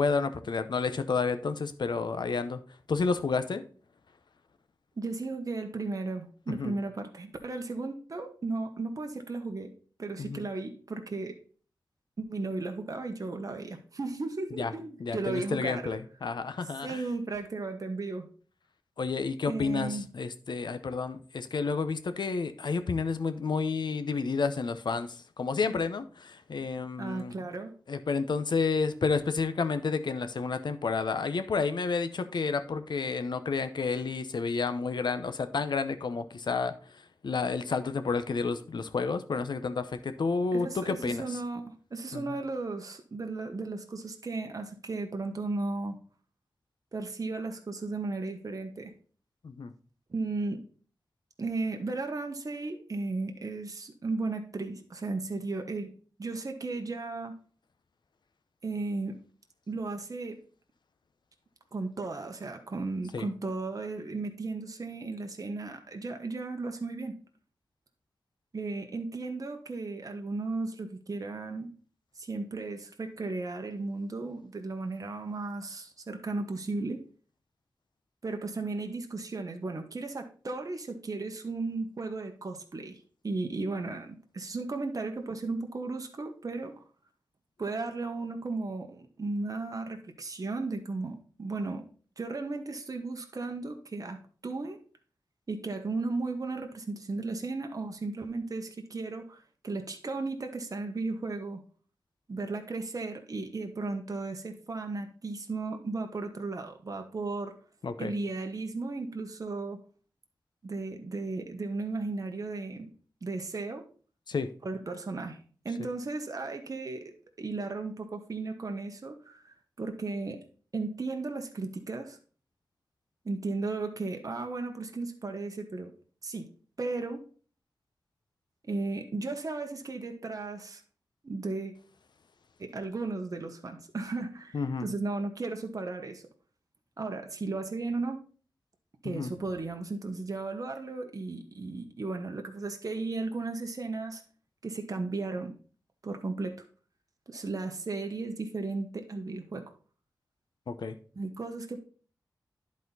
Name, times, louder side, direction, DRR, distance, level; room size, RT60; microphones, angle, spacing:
voice 1, 0.0-2.6 2.9-3.6 6.5-6.8 10.2-10.4 14.5-14.7 15.0-17.0 19.0-27.4 27.9-41.4 42.1-42.4 49.4-49.7 63.1-63.3 107.8-108.1 114.3-114.5 115.8-115.9 134.5-134.9 139.0-139.3 150.7-151.0, left 4 dB, 70° left, 10 dB, 0.7 m, -30 dB
voice 2, 5.0-9.7 10.0-11.4 12.2-15.9 16.8-18.3 19.5-20.1 27.0-27.8 40.5-46.0 46.9-48.9 50.1-50.6 51.4-55.9 56.2-57.4 58.6-59.2 59.7-60.4 61.7-67.1 68.5-71.7 72.2-77.0 78.2-86.8 87.6-91.9 92.2-94.2 94.4-94.8 95.5-101.6 102.3-107.6 108.0-109.8 110.6-112.9 113.2-113.8 114.6-115.4 115.6-117.1 117.4-120.4 120.7-122.2 123.2-125.9 126.2-127.2 128.6-130.8 131.2-131.7 132.6-136.2 137.0-138.2 139.0-144.2 144.6-145.6 146.0-146.6 147.3-149.6 151.1-151.8, right 3 dB, 50° right, 4 dB, 1.1 m, -35 dB
11.0 x 4.2 x 3.9 m, 0.41 s
wide cardioid pair, 70°, 8 cm